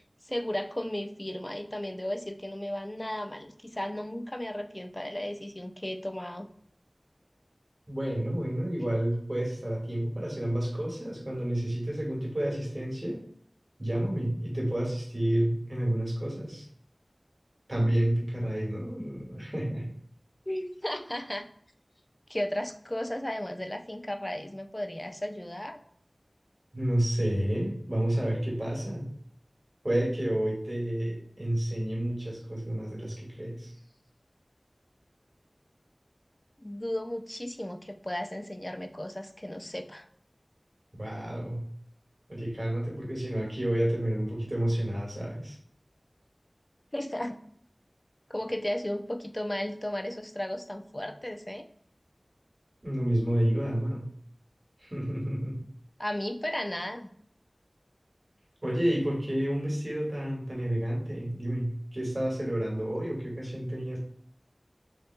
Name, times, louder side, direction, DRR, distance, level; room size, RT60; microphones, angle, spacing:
voice 1, 0.2-6.5 20.5-21.5 22.3-25.8 36.6-40.1 46.9-47.4 48.3-51.7 56.0-57.1, left 1 dB, 25° left, 7 dB, 0.4 m, -35 dB
voice 2, 7.9-13.2 13.8-16.6 17.7-19.9 26.7-29.1 29.8-33.7 40.9-41.6 42.3-45.6 52.8-54.1 54.8-55.6 58.6-64.0, right 1 dB, 45° right, -3 dB, 1.7 m, -30 dB
6.6 x 2.7 x 2.2 m, 0.64 s
wide cardioid pair, 40°, 0 cm